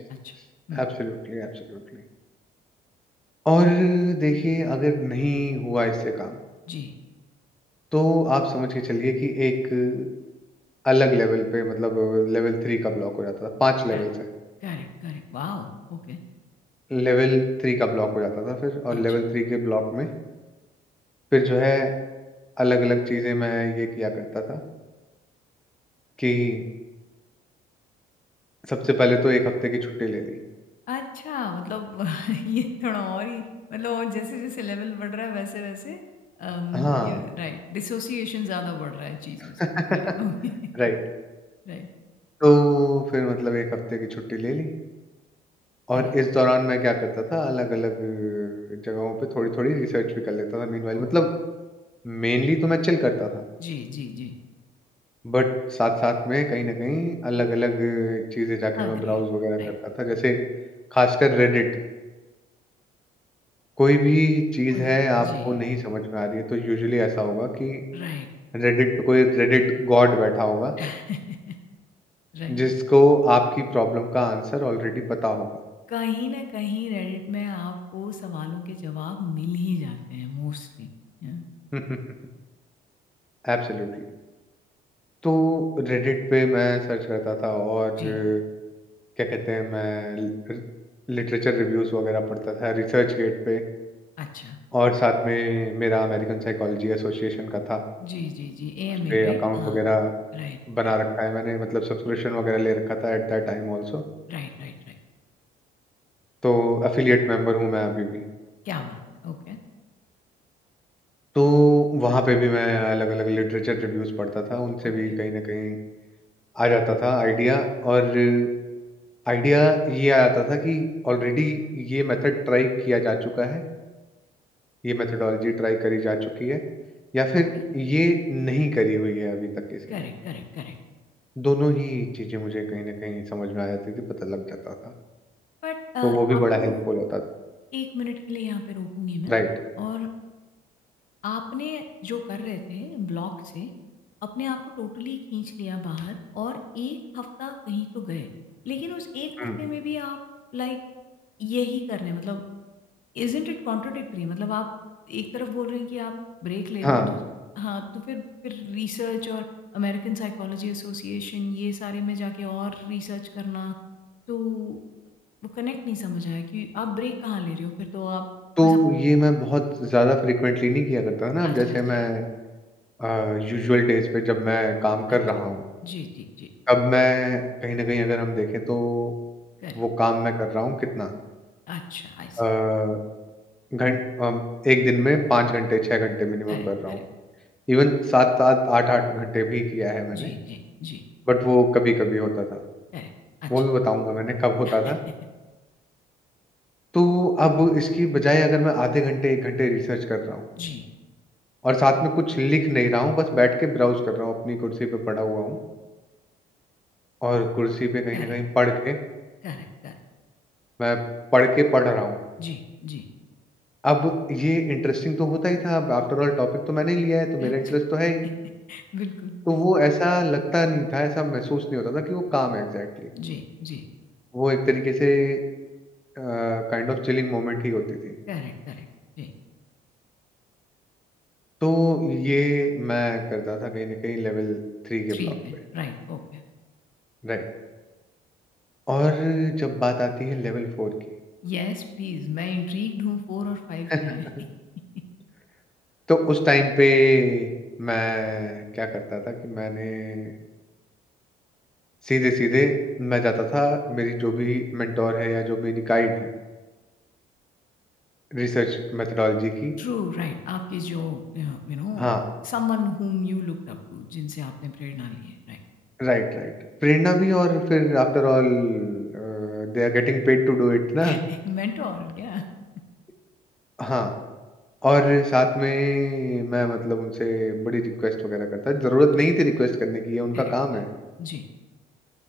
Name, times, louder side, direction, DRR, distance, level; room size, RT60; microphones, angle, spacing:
voice 1, 0.7-2.0 3.5-6.3 7.9-10.1 10.8-14.1 16.9-20.1 21.3-21.9 22.6-24.6 26.2-26.6 28.7-30.3 36.7-37.2 39.6-40.1 40.8-40.9 42.4-44.7 45.9-51.3 52.0-53.4 55.2-60.4 60.9-61.7 63.8-67.8 68.5-70.7 72.5-75.5 81.7-82.0 83.4-83.9 85.2-88.4 89.2-90.6 91.1-93.6 94.7-97.8 99.1-100.1 100.7-104.0 106.4-108.2 111.3-115.8 116.6-118.5 119.3-123.6 124.8-126.6 127.1-129.8 131.4-134.9 136.0-137.2 139.3-139.5 149.4-149.6 156.8-157.1 168.6-172.2 173.0-175.6 176.7-179.1 179.7-181.1 182.4-183.0 183.7-184.4 184.6-187.0 187.7-190.3 191.3-192.6 193.5-195.0 196.9-200.5 201.6-205.6 207.2-209.0 210.8-211.0 211.3-212.2 213.8-218.2 219.5-222.9 224.3-225.4 226.2-228.1 231.6-234.6 234.8-235.2 237.2-237.4 238.9-240.9 243.9-244.0 246.1-247.5 247.8-250.3 252.0-256.3 258.3-259.7 262.0-262.2 266.0-266.5 266.8-271.2 273.8-274.1 274.8-280.9, left 1 dB, 5° left, 4 dB, 0.6 m, -22 dB
voice 2, 14.6-16.2 18.9-19.0 30.9-33.4 33.7-36.0 36.4-39.6 39.9-40.7 41.7-41.9 45.9-46.1 50.9-51.1 53.6-54.3 58.8-59.2 59.6-59.7 64.7-64.9 65.2-65.6 67.9-68.3 70.8-71.6 72.3-72.6 75.9-80.9 81.2-81.4 88.0-88.2 94.2-94.6 98.0-99.8 100.3-100.6 100.8-100.9 104.3-105.0 108.6-109.6 114.8-115.1 127.4-127.5 129.9-130.8 135.6-136.8 137.7-139.4 139.8-140.1 141.2-143.7 144.2-148.3 148.6-150.2 150.5-150.8 151.4-152.4 153.1-154.7 155.1-156.1 156.4-157.2 157.6-159.5 159.7-163.8 164.3-164.8 165.5-168.3 168.6-168.8 171.4-172.0 175.1-175.2 175.8-176.5 179.6-179.8 181.7-182.4 186.5-187.0 190.1-191.0 192.9-193.1 193.4-193.5 194.7-194.8 200.6-200.8 208.1-208.4 209.4-210.0 212.4-213.0 217.4-217.7 218.7-219.6 223.1-223.9 228.3-228.9 229.2-229.3 235.1-236.4 241.4-244.3 259.8-262.1 262.4-265.6 271.0-272.4 279.1-279.3 280.3-280.5 281.2-281.5, left 6 dB, 55° left, 8 dB, 0.6 m, -31 dB
8.6 x 6.5 x 2.4 m, 1.2 s
cardioid pair, 110°, 17 cm